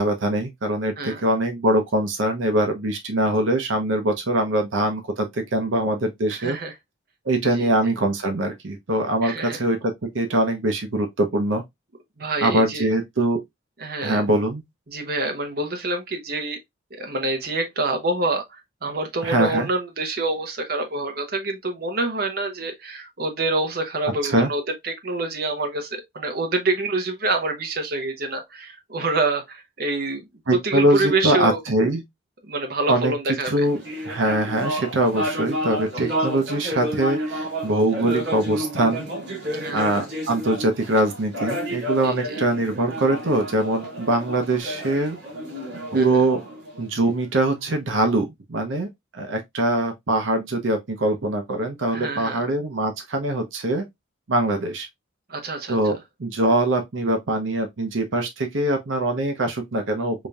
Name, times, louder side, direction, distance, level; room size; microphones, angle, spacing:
voice 1, 0.0-6.6 7.3-11.6 12.4-13.4 14.0-14.6 19.2-19.7 24.2-24.5 30.5-32.0 32.9-33.1 33.5-33.8 34.1-39.0 39.7-45.2 45.9-46.4 46.8-48.9 49.1-53.9 54.3-54.9 55.7-60.3, right 1 dB, 85° right, 0.7 m, -23 dB
voice 2, 6.3-6.7 7.6-7.7 9.2-9.6 12.2-12.9 13.8-14.2 14.9-16.6 16.9-25.9 26.1-31.6 32.4-33.5 36.0-36.1 39.5-40.0 42.0-42.4 45.9-46.2 51.9-52.4 55.3-55.9, right 2 dB, 50° right, 0.9 m, -27 dB
sound 1, 33.5-47.2, equal, 65° right, 1.9 m, -31 dB
4.9 x 2.7 x 2.3 m
head